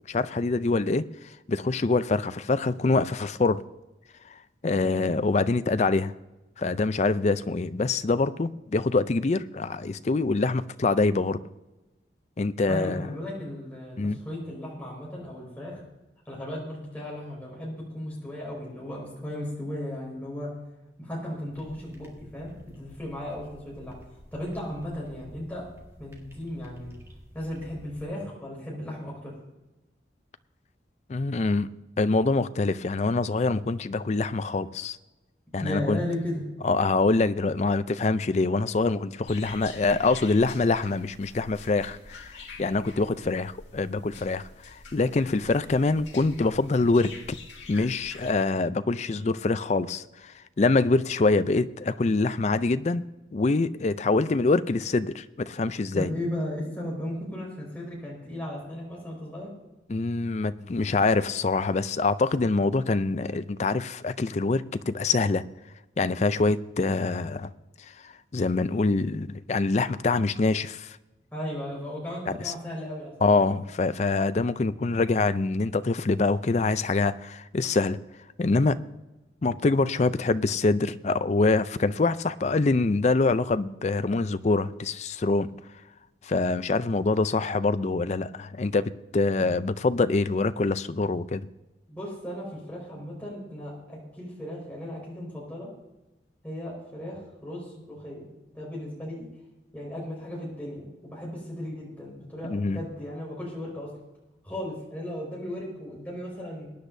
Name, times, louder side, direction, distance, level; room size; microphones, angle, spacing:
voice 1, 0.1-1.1 1.5-3.6 4.6-6.1 6.6-11.4 12.4-13.1 14.0-14.2 31.1-35.0 35.5-36.0 36.6-47.1 47.7-53.0 53.3-56.1 59.9-65.4 66.0-67.5 68.0-71.0 72.3-72.5 73.2-78.0 78.4-78.8 79.4-85.5 86.2-91.5 102.4-102.8, left 3 dB, 40° left, 0.4 m, -25 dB
voice 2, 12.7-15.8 16.2-20.5 21.0-23.9 24.3-25.7 26.0-26.9 27.3-29.3 35.6-36.4 55.9-59.5 71.3-73.1 91.9-95.7 96.4-98.3 98.5-99.2 99.7-103.9 104.4-106.7, left 1 dB, 10° left, 5.0 m, -36 dB
sound 1, 21.5-28.0, equal, 15° right, 1.8 m, -51 dB
sound 2, 39.3-48.3, left 3 dB, 80° left, 2.1 m, -46 dB
22.5 x 10.0 x 2.7 m
head